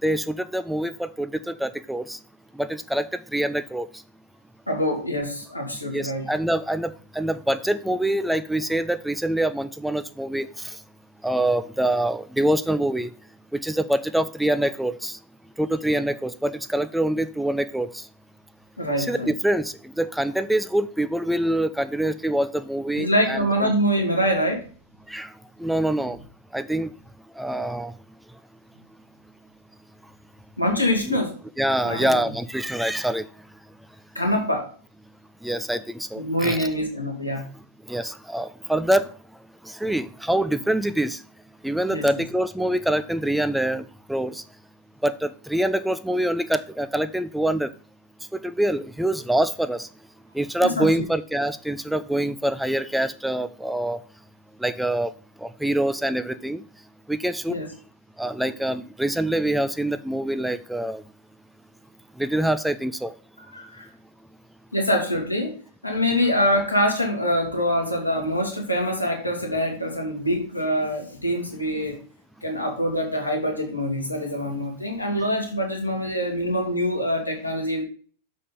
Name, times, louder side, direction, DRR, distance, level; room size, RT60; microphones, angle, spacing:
voice 1, 0.0-2.2 2.6-3.9 5.9-10.7 11.2-13.1 13.6-15.2 15.6-18.0 19.0-23.7 25.1-25.3 25.6-26.2 26.5-26.9 27.4-27.9 31.1-31.2 31.6-33.3 35.4-36.7 37.9-39.1 39.7-41.2 41.6-43.8 44.1-44.4 45.0-47.7 48.3-49.9 50.3-54.0 54.6-55.1 55.4-56.6 57.1-57.6 58.2-61.0 62.2-63.1, right 1 dB, ahead, 12 dB, 0.5 m, -25 dB
voice 2, 4.7-6.3 18.8-19.3 23.0-24.6 30.6-31.4 31.8-32.3 34.1-34.7 36.2-37.5 41.9-42.1 50.6-51.1 57.5-57.7 63.5-63.9 64.7-65.6 65.8-72.0 72.4-77.8, equal, 85° left, 0 dB, 2.3 m, -25 dB
6.8 x 5.1 x 5.3 m, 0.41 s
figure-of-eight pair, 90°, 0 cm